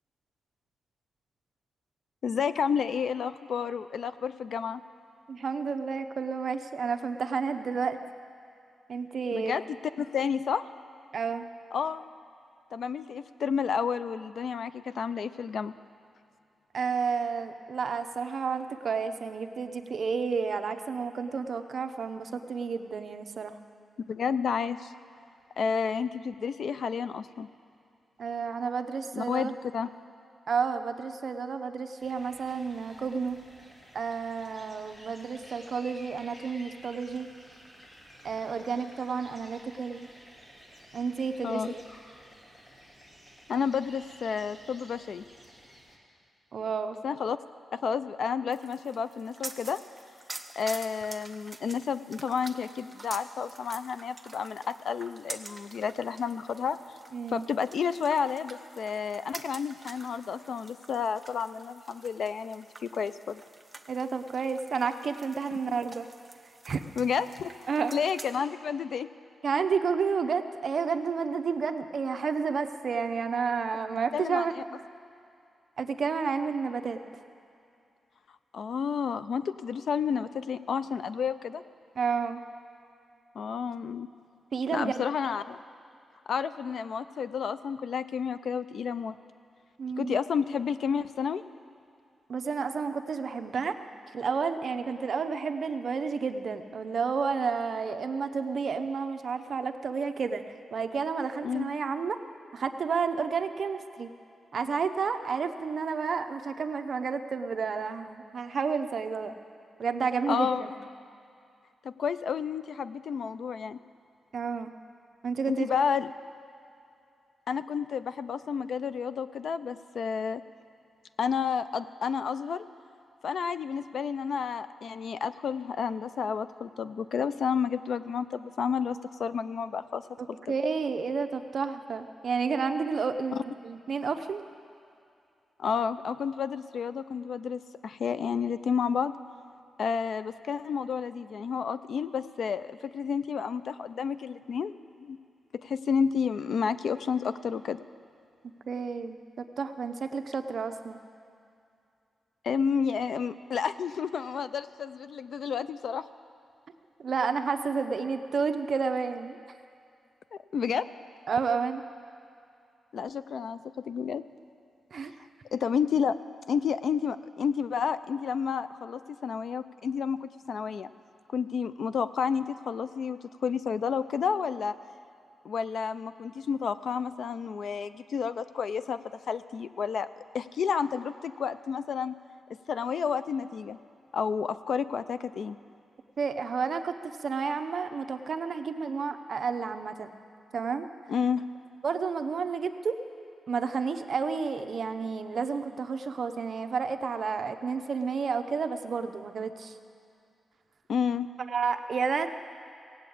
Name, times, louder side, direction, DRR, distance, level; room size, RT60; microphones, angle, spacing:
voice 1, 2.2-4.8 9.3-9.6 10.0-10.6 11.7-12.1 12.7-15.7 24.1-24.9 25.6-27.5 29.1-29.9 41.4-41.7 43.5-45.2 47.0-47.4 47.7-49.8 50.6-56.8 57.3-63.4 67.0-67.5 67.9-69.1 74.1-74.6 78.5-81.6 83.3-84.1 84.7-85.6 86.3-89.2 90.0-91.4 101.4-101.7 110.3-110.7 111.8-113.8 115.5-116.1 117.5-120.4 121.2-122.6 123.2-130.0 130.5-130.6 135.6-139.1 139.8-144.7 145.0-145.2 145.5-147.8 152.4-156.0 160.5-160.9 162.9-164.2 165.5-166.2 166.5-170.9 171.3-174.7 175.4-179.0 179.3-182.2 182.5-183.8 184.1-185.6 191.1-191.4 200.9-201.3, left 6 dB, 65° left, 13 dB, 0.4 m, -31 dB
voice 2, 5.3-8.0 8.9-9.5 11.1-11.5 16.7-23.6 28.2-29.5 30.5-33.4 33.9-37.3 38.2-40.1 40.9-41.9 46.5-47.0 57.1-57.4 63.9-66.0 66.7-66.8 67.7-67.9 69.4-74.5 75.8-77.0 82.0-82.4 84.5-85.0 89.8-90.2 92.3-93.8 94.1-100.4 100.7-102.2 102.5-104.1 104.5-109.3 109.8-110.7 114.3-114.7 115.2-115.7 130.2-133.4 133.6-134.4 148.7-151.0 157.0-159.4 161.3-161.8 164.9-165.1 186.2-190.1 190.5-190.9 191.8-193.0 193.5-199.8 201.5-202.3, right 5 dB, 50° right, 8 dB, 0.7 m, -31 dB
sound 1, 32.0-46.0, equal, 20° left, 2.2 m, -53 dB
sound 2, 48.5-68.3, right 3 dB, 20° right, 0.7 m, -47 dB
17.5 x 8.0 x 8.5 m, 2.5 s
wide cardioid pair, 140°, 0 cm